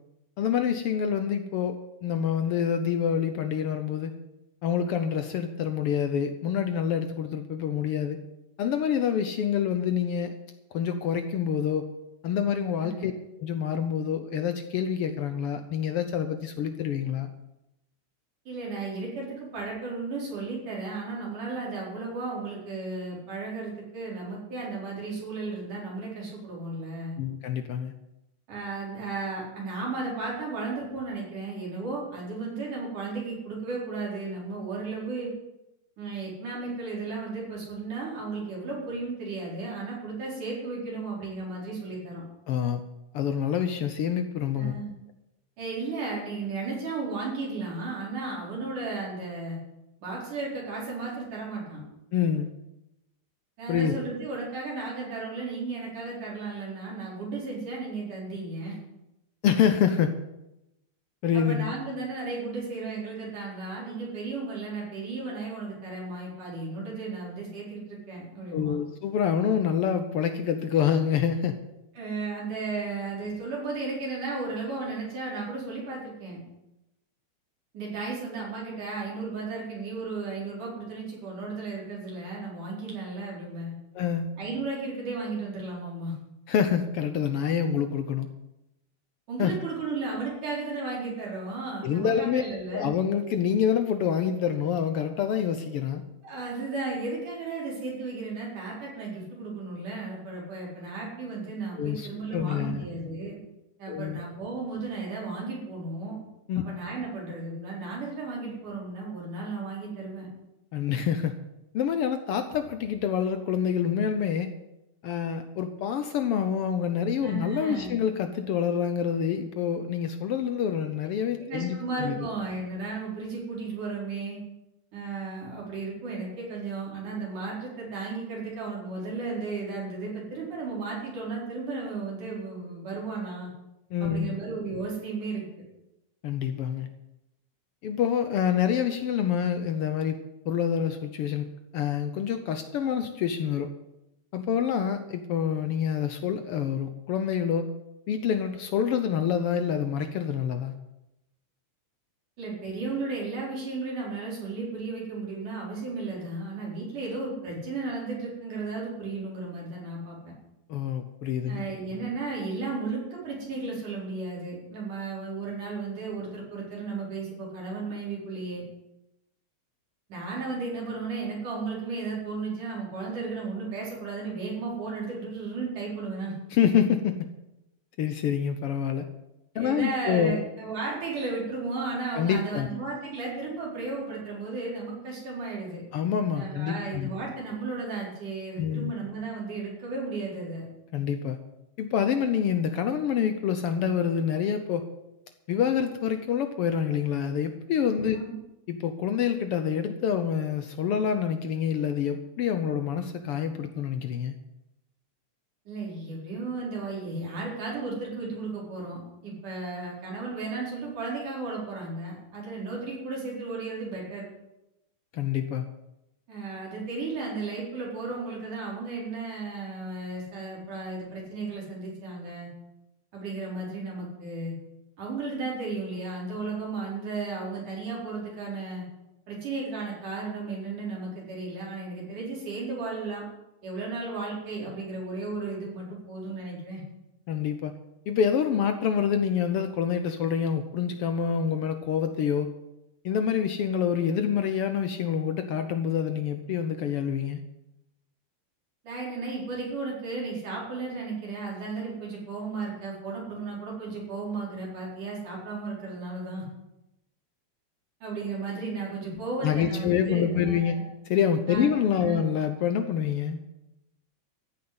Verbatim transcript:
அந்த மாரி விஷயங்கள் வந்து இப்போ நம்ம வந்து ஏதோ தீபாவளி பண்டிகைன்னு வரும்போது, அவங்களுக்கான ட்ரெஸ் எடுத்து தர முடியாது. முன்னாடி நல்லா எடுத்து குடுத்துருப்போம், இப்ப முடியாது. அந்த மாரி ஏதாவது விஷயங்கள் வந்து நீங்க கொஞ்சம் குறைக்கும்போதோ, அந்த மாரி உங்க வாழ்க்கை கொஞ்சம் மாறும்போதோ, ஏதாச்சும் கேள்வி கேட்கறாங்களா? நீங்க ஏதாச்சும் அத பத்தி சொல்லி தருவீங்களா? இல்ல நான் இருக்கிறதுக்கு பழக்கணும்னு சொல்லி தரேன். ஆனா, நம்மளால அது அவ்வளவா அவங்களுக்கு பழகுறதுக்கு நமக்கே அந்த மாதிரி சூழல் இருந்தா நம்மளே கஷ்டப்படுவோம்ல. ம். கண்டிப்பாங்க. அ அ நாம அத பார்த்து தான் வளர்ந்துருப்போம்னு நெனைக்கிறேன். என்னவோ அது வந்து நம்ம குழந்தைக்கு குடுக்கவே கூடாது. நம்ம ஓரளவு அ எக்கனாமிக்கல் இதெல்லாம் வந்து இப்ப சொன்னா அவங்களுக்கு எவ்வளோ புரியும்னு தெரியாது. ஆனா குடுத்தா சேர்த்து வைக்கணும் அப்படிங்கிற மாதிரி சொல்லி தரோம். ஆ அது ஒரு நல்ல விஷயம். சேமிப்பு ரொம்ப முக்கியம். ஏ இல்ல நீ நெனச்சா வாங்கிர்லாம். ஆனா அவனோட அந்த பாக்ஸ்ல இருக்க காச மாத்திரம் தரமாட்டான். ம். நான் என்ன புரியுது. சொல்றது, உனக்காக நாங்க தரோம்ல, நீங்க எனக்காக தரலாம்லன்னா, நான் குட்டு செஞ்சா நீங்க தந்தீங்க. அப்ப புரியுதுங்க. நாங்களும் தானே நெறைய குட்டு செய்றோம். எங்களுக்கு தான்டா. நீங்க பெரியவங்கல்ல, நான் பெரியவனாயி உனக்கு தரேன்ம்மா. இப்ப அது என்னோடது. நான் வந்து சேர்த்துக்கிட்டு இருக்கேன் ஓ! அப்படிம்பான். சூப்பரா அவனும் நல்லா பொழைக்க கத்துக்குவாங்க. அந்த அது சொல்லும்போது எனக்கு என்னன்னா, ஓரளவு அவன் நெனச்சா நான் கூட சொல்லி பார்த்துருக்கேன். இந்த டாய்ஸ் வந்து அம்மாகிட்ட ரூ. ஐநூறு தான் இருக்கு. நீ ஒரு ரூ. ஐநூறு குடுத்தேன்னு வச்சுக்கோ, உன்னோடதுல இருக்கிறதுல நம்ம வாங்கிடலாம்ல அப்படிம்பேன். ஆ. ரூ. 500க்கு இருக்கிறதே வாங்கிட்டு வந்துரலாமாம்மா. கரெக்ட்டு தான். நான் ஏன் உங்களுக்கு குடுக்கணும்? உங்களுக்கு குடுக்கணும்ல, அவனுக்காக தானே வாங்கி தர்றோம். நமக்காக இருந்தாலுமே இல்லல்ல. அவங்களுக்கு நீங்க தானே போட்டு வாங்கி தரணும். அவன் கரெக்ட்டா தான் யோசிக்கிறான். அதுதான். எதுக்காகடா இத சேர்த்து வைக்கிறேன்னா, தாத்தாக்கு நான் கிஃப்ட் குடுக்கணும்ல. அப்ப இப்ப இப்ப நான் எப்படி வந்து நான் ஓ! போய் திரும்பலாம் சூப்பருங்க. வாங்க முடியாது. அப்ப ம். நான் போகும்போது நான் ஏதாவது வாங்கிட்டு போணும். ம். அப்ப நான் என்ன பண்றது? அப்படின்னா, நாங்க தானே வாங்கிட்டு போறோம்ன்னா, ஒரு நாள் நான் வாங்கி தருவேன். அண்ட் இந்த மாரி ஆனா தாத்தா, பாட்டி கிட்ட வளர்ற குழந்தைகள் உண்மையாலுமே அ ஒரு பாசமாவும், அவங்க நெறைய ஒரு நல்ல ஆ. விஷயங்கள் கத்துட்டு வளர்றாங்கிறது, இப்போ நீங்க சொல்றதுலருந்து ஒரு நெறையவே தெரிஞ்சுக்க கஷ்டமா முடியுது. இருக்கும். என்னடா நம்ம பிரிச்சு கூட்டிட்டு போறோமே! அ அப்படி இருக்கும் எனக்கே கொஞ்சம். ஆனா அந்த மாற்றத்த தாங்கிக்கிறதுக்கு அவனுக்கு முதல்ல வந்து இதா இருந்தது. இப்ப திரும்ப நம்ம மாத்திட்டோம்னா, திரும்ப நம்ம வந்து வ வ வருவானா? ம். அப்படிங்கிற மாரி ஒரு யோசனையுமே இருக்கு. கண்டிப்பாங்க. இப்போ அ நெறைய விஷயங்கள் நம்ம இந்த மாரி பொருளாதார சிச்சுவேஷன் அ கொஞ்சம் கஷ்டமான சிச்சுவேஷன் வரும். அப்போலாம் இப்போ நீங்க அத சொல் அ ஒரு குழந்தைகளோ, வீட்ல எங்கள்ட்ட சொல்றது நல்லதா? இல்ல அத மறைக்கிறது நல்லதா? இல்ல பெரியவங்களோட எல்லா விஷயங்களையும் நம்மளால சொல்லி புரிய வைக்க முடியும்னா, அவசியம் இல்ல தான். ஆனா வீட்ல ஏதோ ஒரு பிரச்சனை நடந்துட்டு இருக்குங்கிறதாவது புரியணுங்கிற மாரி தான் நான் பார்ப்பேன். ஓ! அ புரியுதுங்க. என்னன்னா, எல்லாம் முழுக்க பிரச்சனைகள சொல்ல முடியாது. நம்ம வ- ஒரு நாள் வந்து ஒருத்தருக்கு ஒருத்தர் நம்ம பேசிப்போம். கணவன் மனைவிக்குள்ளேயே. நானா வந்து என்ன பண்ணுவேன்னா, எனக்கும் அவங்களுக்குமே ஏதாவது தோணுச்சுன்னா, நம்ம குழந்தை இருக்கு நம்ம ஒண்ணும் பேசக்கூடாதுன்னு வேகமா ஃபோன் எடுத்து டு டு டுன்னு டைப் பண்ணுவேன் நான். சரி, சரிங்க. பரவால்ல. ஏன்னா ஏன்னா இப்போ வார்த்தைகள விட்டுருவோம். ஆனா அவங்க அந்த கண்டிப்பா. அந்த வார்த்தைகள திரும்ப பிரயோகப்படுத்தும்போது நமக்கு கஷ்டமாயிடுது. ஆமாமா. ஆஹா! கண்டிப்பாங்க. இது வார்த்தை நம்மளோடதாச்சே! இத ம். திரும்ப நம்ம தான் வந்து எடுக்கவே முடியாது அத. கண்டிப்பா. இப்போ அதே மாரி நீங்க இந்த கணவன் மனைவிக்குள்ள சண்டை வருது. நெறைய இப்போ விவாகரத்து வரைக்கும்லாம் போயிர்றாங்க இல்லைங்களா? அத எப்படி வந்து ஆமா. இப்போ குழந்தைகள் கிட்ட அத எடுத்து அவங்க சொல்லலாம்னு நெனைக்கிறீங்க? இல்ல அது எப்படி அவங்களோட மனச காயப்படுத்தும்னு நெனைக்கிறீங்க? இல்ல எப்படியும் இந்த வ யாருக்காவது ஒருத்தருக்கு விட்டு குடுக்க போறோம். இப்ப கணவன் வேணான்னு சொல்லிட்டு குழந்தைக்காக ஓட போறாங்க. அதுல இன்னொருத்தரையும் கூட சேர்த்துட்டு ஓடிறது பெட்டர். கண்டிப்பா. அது தெரியல. அந்த லைஃப்குள்ள போறவங்களுக்கு தான் அவங்க என்ன ச ப இது பிரச்சனைகள சந்திச்சாங்க, அப்படிங்கிற மாதிரி நமக்கு அவங்களுக்கு தான் தெரியும் இல்லையா? அந்த உலகம், அந்த அவங்க தனியா போறதுக்கான பிரச்சனைக்கான காரணம் என்னன்னு நமக்கு தெரியல. ஆனா எனக்கு தெரிஞ்சு சேர்ந்து வாழலாம். எவ்வளோ நாள் வாழ்க்கை அப்படிங்கிற ஒரே ஒரு இது மட்டும் போதும்னு நெனைக்கிறேன். கண்டிப்பா. இப்ப ஏதோ ஒரு மாற்றம் வருது. நீங்க வந்து அத குழந்தைகிட்ட சொல்றீங்க. அவங்க புரிஞ்சுக்காம உங்க மேல கோவத்தையோ, இந்த மாரி விஷயங்கள ஒரு எதிர்மறையான விஷயங்கள உங்ககிட்ட காட்டும்போது, அத நீங்க எப்படி வந்து கையாளுவீங்க? நான் என்னன்னா, இப்போதைக்கு உனக்கு நீ சாப்பிடலன்னு நெனைக்கிறேன். அதனால தான் நீ கொஞ்சம் கோவமா இருக்க. ஃபோன புடுங்குனா கூட கொஞ்சம் கோவமாகுற. பாத்தியா சாப்பிடாம இருக்கிறதுனால தான். அப்படிங்கிற மாதிரி நான் கொஞ்சம் கோவத்த நான் நகைச்சுவையா வந்து கொண்டு போயிருவீங்க. சரி அவன் பெரியவன்லாம் ஆவான்ல. அப்ப என்ன பண்ணுவீங்க?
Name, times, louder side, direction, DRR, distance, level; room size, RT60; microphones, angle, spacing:
voice 1, 0.4-4.2 4.6-8.2 8.6-10.3 10.7-11.8 12.2-13.1 13.4-17.3 27.2-27.9 42.5-42.8 43.1-44.7 52.1-52.5 53.7-54.1 59.4-60.1 61.2-61.7 68.5-71.6 83.9-84.3 86.5-88.3 89.4-89.5 91.8-92.4 92.7-96.0 101.8-102.8 103.9-104.2 106.5-106.6 110.7-111.4 111.7-114.5 115.0-122.3 133.9-134.4 136.2-136.9 137.8-140.2 140.5-141.5 141.7-143.7 144.3-147.7 148.1-150.7 160.7-161.6 176.5-177.3 178.0-179.1 179.5-180.4 182.1-182.7 185.9-187.1 188.6-188.9 190.9-191.4 191.8-194.9 195.5-198.2 198.7-204.3 215.1-215.7 237.3-237.7 238.1-242.5 243.0-247.4 259.1-263.4, left 8 dB, 75° left, 8 dB, 1.3 m, -27 dB
voice 2, 12.8-13.1 18.5-27.2 28.5-35.3 36.0-42.2 44.5-44.9 45.6-49.6 50.0-51.8 53.6-58.8 61.3-68.8 72.0-76.4 77.7-83.7 84.4-86.1 89.3-92.9 96.2-103.4 103.8-106.2 106.7-110.3 117.2-118.0 121.4-124.4 124.9-133.5 134.0-135.4 152.4-160.2 161.5-168.6 170.1-176.3 179.6-185.8 186.3-190.7 198.0-198.4 205.7-214.3 216.3-222.5 223.1-224.6 225.0-228.8 229.3-233.2 233.6-236.8 248.8-256.5 258.0-260.8 261.5-261.7 262.0-262.2, right 3 dB, 85° right, -4 dB, 5.8 m, -34 dB
14.5 x 5.8 x 9.5 m, 0.91 s
omnidirectional pair, 3.5 m